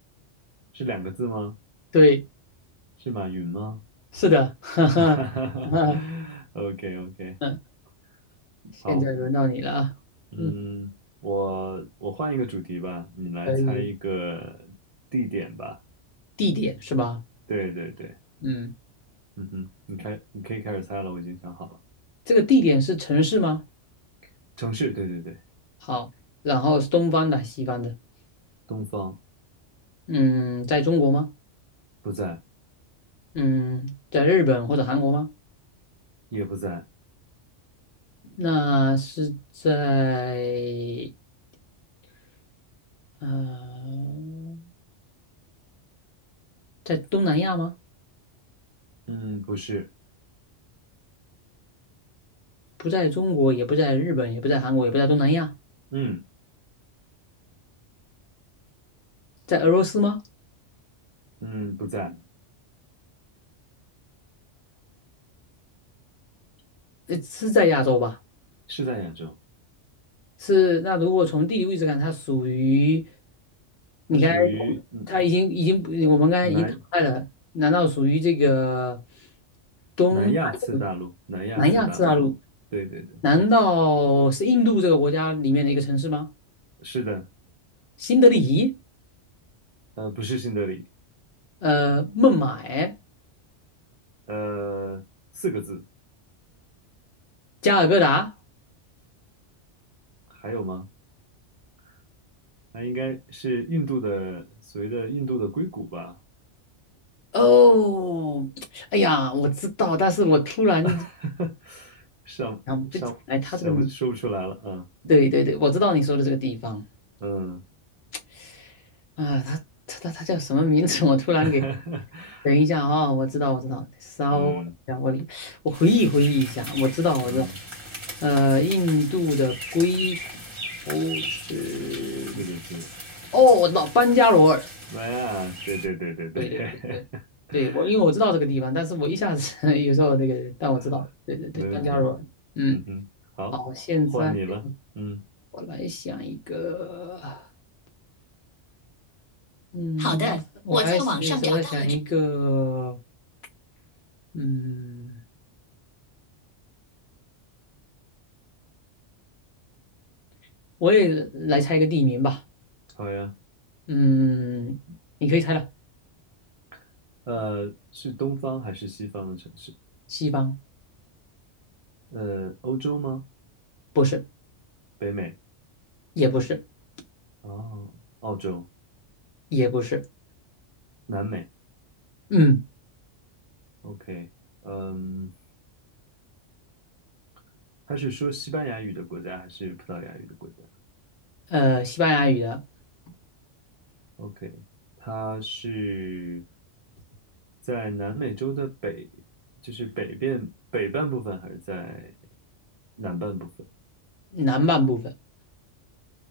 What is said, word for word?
是两个字吗？对，是马云吗？是的，哈哈，啊，？OK OK，嗯，现在好，轮到你了啊。嗯，嗯，我我换一个主题吧，你来可以，猜一个地点吧。地点是吧？对对对，嗯，嗯哼，你开你可以开始猜了，我已经想好了。这个地点是城市吗？城市，对对对，好，然后是东方的还是西方的？东方嗯，在中国吗？不在，嗯，在日本或者韩国吗？也不在，那是在呃，在东南亚吗？嗯，不是，不在中国，也不在日本，也不在韩国，也不在东南亚，嗯，在俄罗斯吗？嗯，不在，呃是在亚洲吧？是在亚洲，是，那如果从地理位置看，它属于它你刚才属于嗯它已经已经不，我们刚才已经淘南汰了，难道属于这个东南亚次大陆，南亚南亚次大陆，次大陆？对对对，难道是印度这个国家里面的一个城市吗？是的，新德里？呃，不是新德里，呃，孟买、呃，四个字，加尔各答？还有吗？那应该是印度的所谓的印度的硅谷吧？哦，哎呀，我知道，但是我突然想想不起想来它这个名。想不说不出来了，嗯对对对，我知道你说的这个地方嗯，啊，它它它它叫什么名字？我突然给等一下啊、我知道我知道，稍等一嗯，下我我回忆回忆一下，我知道我知道，呃，印度的硅谷是四个字，哦，我知道班加罗尔。哎呀，对对对对对对对对，对我因为我知道这个地方，但是我一下子有时候那个，但我知道，对对对，没问题，班加罗尔。嗯，嗯哼，好，好，现在换你了，嗯我来想一个，嗯，好的，我在我还是网上找我在到了这。想一个，嗯，我也来猜一个地名吧。好呀，嗯，你可以猜了，呃，是东方还是西方的城市？西方呃，欧洲吗？不是，北美？也不是，哦，澳洲？也不是，南美嗯，？OK，嗯，他是说西班牙语的国家还是葡萄牙语的国家呃，西班牙语的，？OK，它是在南美洲的北，就是北边北半部分，还是在南半部分？南半部分，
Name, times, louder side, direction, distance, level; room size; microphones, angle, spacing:
voice 1, 0.7-1.6 3.0-3.8 5.0-7.4 8.6-9.1 10.3-10.9 11.2-14.7 15.1-15.8 17.5-18.2 19.4-21.8 24.6-25.4 28.7-29.2 32.0-32.4 36.3-36.9 49.1-49.9 55.9-56.2 61.4-62.2 68.7-69.3 74.1-75.1 76.4-76.8 80.1-82.1 82.7-83.2 86.8-87.3 90.0-90.8 94.3-95.0 95.3-95.8 100.3-100.9 101.9-102.0 102.7-106.2 110.8-115.1 117.2-117.6 121.4-122.5 124.3-124.7 127.2-127.6 132.4-132.9 134.9-137.9 140.8-140.9 141.5-142.0 142.7-143.1 143.4-143.6 144.1-144.6 145.0-145.2 163.0-163.3 164.9-165.0 166.7-166.8 167.3-169.7 172.1-173.3 175.0-175.3 177.4-177.9 178.2-178.7 181.1-181.5 183.8-184.3 184.6-185.3 187.9-190.5 194.2-194.6 195.0-196.4 197.6-199.1 199.6-202.1 203.0-203.5, right 2 dB, 65° right, 0.3 m, -31 dB
voice 2, 1.9-2.2 4.1-5.2 5.7-6.0 7.4-7.6 8.9-9.9 10.4-10.5 13.5-13.9 16.4-17.2 18.4-18.7 22.3-23.6 25.9-26.1 26.4-27.9 30.1-31.3 33.3-35.3 38.4-39.4 39.6-41.1 43.2-44.6 46.9-47.7 52.8-55.5 59.5-60.2 67.1-68.2 70.4-73.0 74.1-74.8 75.1-76.6 76.9-77.3 77.5-79.0 80.0-80.8 81.6-82.3 83.2-86.3 88.0-88.7 91.6-92.9 97.6-98.3 107.3-111.0 112.7-113.0 113.3-113.9 115.1-116.8 118.4-118.5 119.2-119.6 119.9-121.6 122.4-127.4 128.2-130.2 130.9-132.4 133.3-134.7 136.4-136.6 136.9-137.0 137.5-142.2 142.6-142.8 143.5-144.3 145.5-147.4 149.7-153.0 154.3-155.2 160.8-162.4 163.9-164.8 165.2-165.7 170.1-170.6 173.9-174.2 176.2-176.6 179.5-180.1 182.3-182.6 191.5-192.6 204.3-205.1, left 2 dB, 65° left, 0.8 m, -21 dB
sound 1, 125.7-135.9, equal, 30° right, 0.7 m, -38 dB
2.1 x 2.0 x 3.0 m
omnidirectional pair, 1.2 m